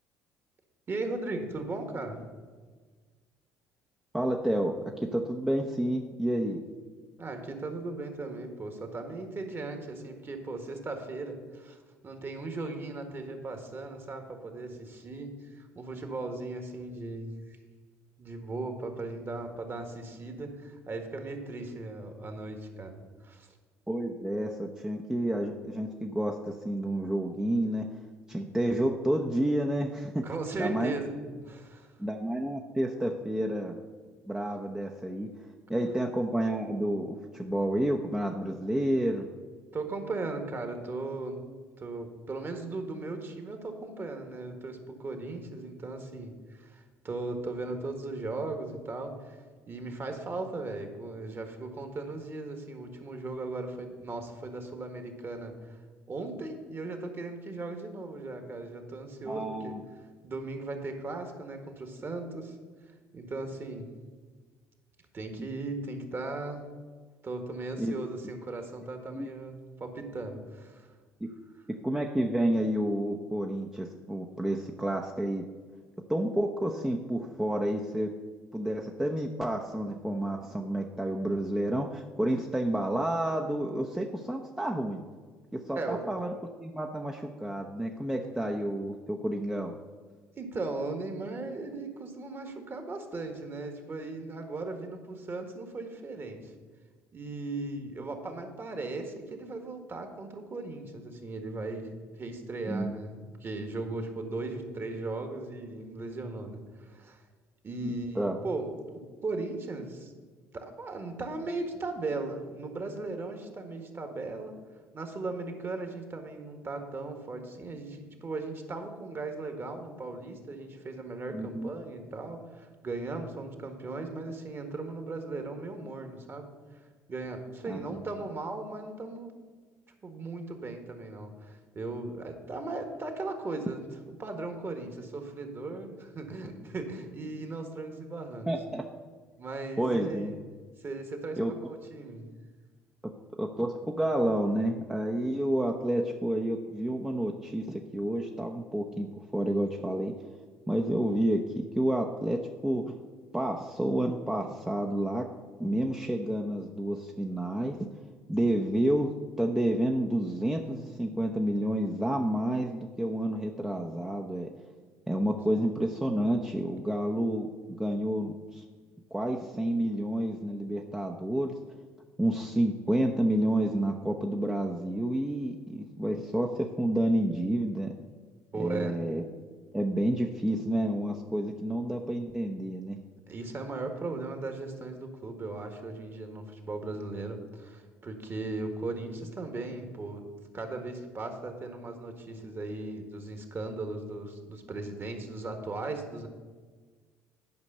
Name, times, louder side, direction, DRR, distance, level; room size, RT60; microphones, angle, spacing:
voice 1, 0.9-2.3 7.2-11.8 12.0-17.6 18.2-23.5 30.2-31.9 39.7-41.5 41.8-49.4 49.7-55.8 56.1-59.7 60.2-62.5 63.1-63.9 65.1-66.6 67.2-70.9 85.7-86.0 90.4-96.5 97.1-107.2 107.6-110.1 110.5-114.5 114.9-126.5 127.1-129.3 130.0-138.5 139.4-140.3 140.8-142.3 178.5-179.0 183.3-190.2 190.5-196.3, right 3 dB, 35° right, 6 dB, 1.6 m, -37 dB
voice 2, 4.1-6.6 23.9-27.9 28.3-30.2 30.6-31.0 32.0-33.8 34.2-35.3 35.7-39.3 59.3-59.8 67.8-67.9 69.1-69.3 71.2-71.3 71.8-75.4 76.1-78.1 78.5-85.0 85.5-86.3 86.6-89.8 102.7-103.0 108.1-108.4 121.3-121.7 127.7-128.0 138.5-138.8 139.8-140.3 141.4-141.5 143.4-149.1 149.3-150.1 150.7-152.9 153.3-155.2 155.6-157.8 158.3-159.1 159.4-164.5 165.1-167.5 167.8-168.6 169.1-171.5 172.2-177.9 178.6-179.2 179.7-183.0, right 1 dB, 10° right, 1 dB, 0.8 m, -30 dB
9.7 x 5.1 x 6.6 m, 1.5 s
hypercardioid pair, 65°, 7 cm